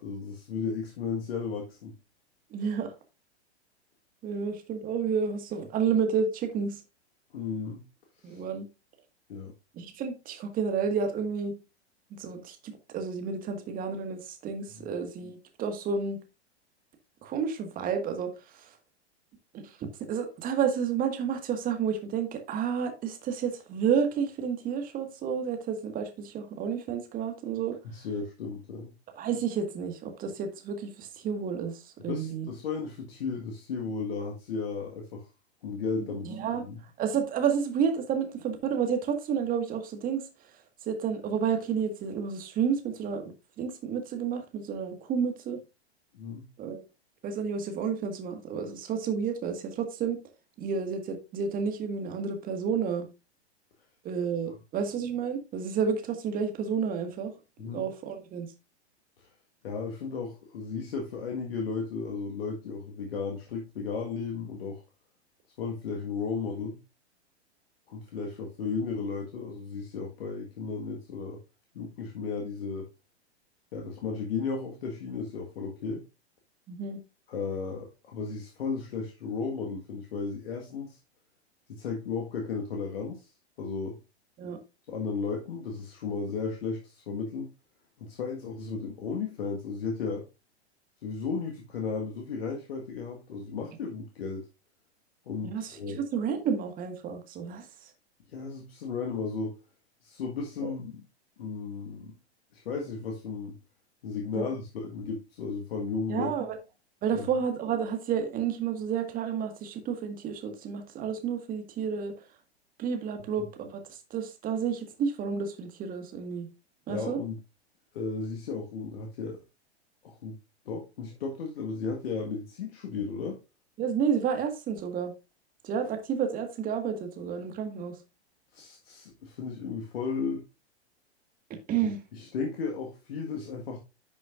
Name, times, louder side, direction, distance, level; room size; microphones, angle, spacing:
voice 1, 0.0-1.9 7.3-7.8 8.2-8.4 9.3-9.5 14.7-14.9 27.9-28.9 32.1-35.3 35.6-36.4 36.6-36.8 46.1-46.4 54.5-54.6 57.6-57.9 59.2-59.3 59.6-64.8 65.6-66.8 67.9-71.4 71.7-72.9 73.7-76.0 77.3-81.0 81.7-83.3 83.6-84.0 84.9-87.5 88.0-90.2 91.0-94.5 95.2-96.0 98.3-99.5 100.0-101.0 101.4-102.1 102.5-103.6 104.0-106.3 107.1-107.3 113.4-113.5 116.9-117.4 117.9-119.4 120.0-120.4 120.6-123.4 128.5-130.4 132.1-133.8, left 5 dB, 60° left, 1.7 m, -34 dB
voice 2, 2.5-2.9 4.2-6.8 8.2-8.7 9.7-11.6 12.1-16.2 17.2-18.3 19.5-19.7 20.1-27.8 29.2-32.5 36.0-36.6 37.0-40.2 40.8-43.3 43.6-45.6 46.6-46.8 47.2-50.2 50.6-53.1 54.0-57.3 57.7-58.5 76.7-77.0 84.4-84.6 95.4-97.6 100.6-100.7 104.3-104.5 106.1-106.6 107.0-112.1 112.8-116.5 116.9-117.2 123.8-125.1 125.6-127.9 131.5-132.0, right 6 dB, 25° right, 1.7 m, -30 dB
10.5 x 6.3 x 2.5 m
figure-of-eight pair, 110°, 33 cm